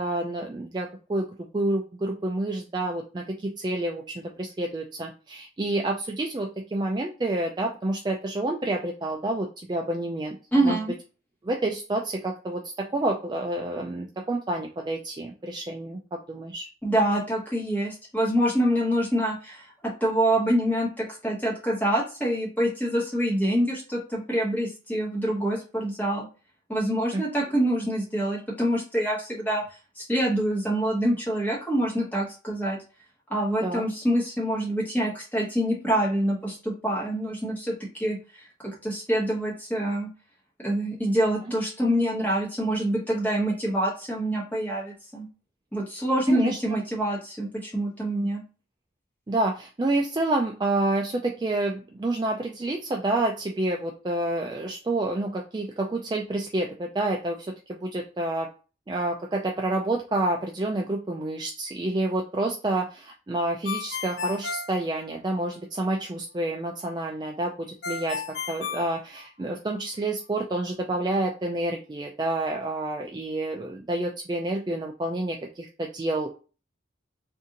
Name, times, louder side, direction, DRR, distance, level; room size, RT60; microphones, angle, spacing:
voice 1, 0.0-10.4 10.6-10.8 11.4-16.7 27.1-27.2 33.6-33.8 46.3-46.6 49.3-58.5 58.9-68.2 68.5-76.3, right 2 dB, 20° right, 0 dB, 0.3 m, -28 dB
voice 2, 10.5-10.9 16.8-26.2 26.7-29.6 30.0-32.8 33.3-38.2 38.6-40.1 40.6-45.3 45.7-48.4, right 1 dB, 10° left, -3 dB, 1.0 m, -26 dB
Ringtone, 63.6-65.6 67.8-69.7, left 5 dB, 55° left, 0.4 m, -34 dB
2.7 x 2.6 x 3.7 m, 0.35 s
head